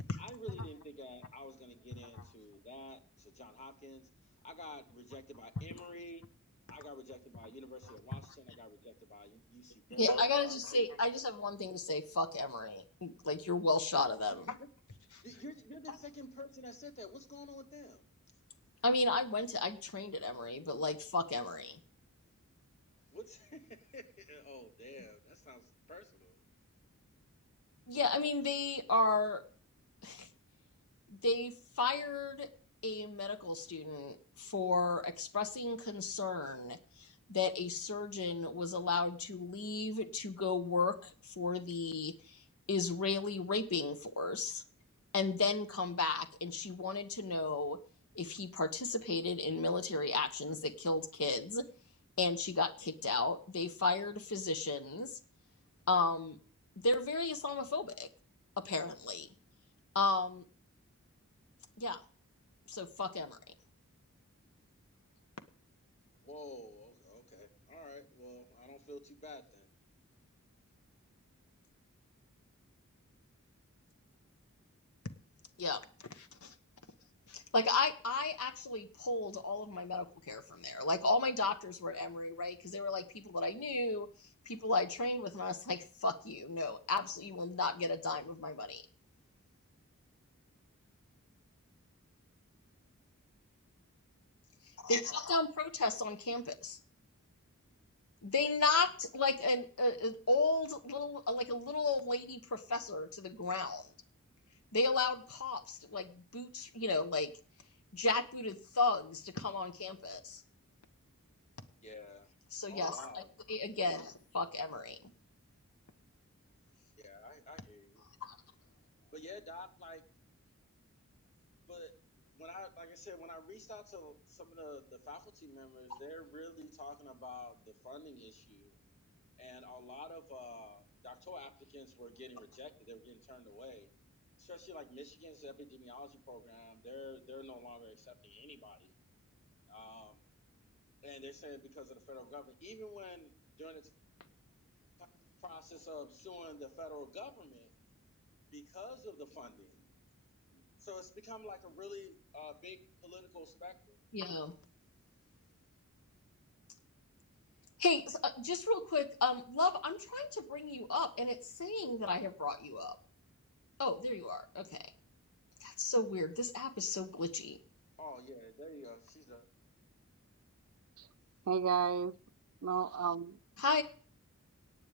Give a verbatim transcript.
I really didn't think I, I was going to get into that, to Johns Hopkins. I got rejected by Emory. I got rejected by University of Washington. I got rejected by U C. Yeah, I gotta just say, I just have one thing to say. Fuck Emory. Like, you're well shot of them. You're, you're the second person that said that. What's going on with them? I mean, I went to, I trained at Emory, but like, fuck Emory. What's? Oh, damn. That sounds personal. Yeah, I mean, they are. They fired a medical student for expressing concern that a surgeon was allowed to leave to go work for the Israeli raping force and then come back. And she wanted to know if he participated in military actions that killed kids. And she got kicked out. They fired physicians. Um, they're very Islamophobic, apparently. Um, yeah. So fuck Emory. Whoa, okay. All right. Well, I don't feel too bad then. Yeah. Like, I, I actually pulled all of my medical care from there. Like, all my doctors were at Emory, right? Because they were, like, people that I knew, people I trained with, and I was like, fuck you. No, absolutely, you will not get a dime of my money. They shut down protests on campus. They knocked, like, an, a, an old little, like, a little old lady professor to the ground. They allowed cops, to, like, boot, you know, like, jackbooted thugs to come on campus. Yeah. So, yes, oh, wow. I, again, fuck Emory. Yeah, I, I hear you. But, yeah, Doc, like, but when I, like I said, when I reached out to some of the, the faculty members, they're really talking about the funding issue. And a lot of uh, doctoral applicants were getting rejected. They were getting turned away. Especially like Michigan's epidemiology program, they're they're no longer accepting anybody, um, and they're saying because of the federal government. Even when during the process of suing the federal government because of the funding, so it's become like a really uh, big political spectrum. Yeah. Hey, uh, just real quick, um, Love, I'm trying to bring you up, and it's saying that I have brought you up. Oh, there you are. Okay. That's so weird. This app is so glitchy. Oh, yeah. There you go. She's up. Hey, guys. No, um... Hi.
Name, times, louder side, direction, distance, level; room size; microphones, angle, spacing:
voice 1, 0.2-4.1 4.4-6.3 6.7-10.9 14.3-14.7 15.2-18.0 23.1-26.4 66.2-69.7 111.8-112.3 112.7-113.3 113.7-114.0 117.0-118.0 119.1-120.0 121.7-121.9 122.3-128.7 129.4-133.9 134.4-138.9 139.7-140.2 141.0-143.3 143.6-143.9 145.4-147.7 148.5-149.9 150.5-154.0 168.0-169.4, left 2 dB, 30° left, 1.4 m, -50 dB
voice 2, 10.0-14.6 18.8-21.8 27.9-29.4 30.0-30.3 31.1-32.5 32.8-42.1 42.7-44.6 45.1-47.8 48.1-51.7 52.2-55.2 55.9-56.4 56.8-58.1 58.6-59.3 59.9-60.4 61.8-62.0 62.7-63.4 75.6-75.8 76.1-76.5 77.3-84.1 84.5-88.8 94.8-96.8 98.2-103.8 104.7-107.3 107.9-110.4 112.5-113.1 113.5-115.0 118.2-118.3 125.9-126.0 154.1-154.5 157.8-163.0 163.8-164.8 165.6-167.6 173.6-173.8, left 3 dB, 85° left, 1.2 m, -34 dB
voice 3, 171.5-172.2 172.6-173.4, right 6 dB, 80° right, 0.5 m, -32 dB
18.0 x 8.9 x 3.5 m
head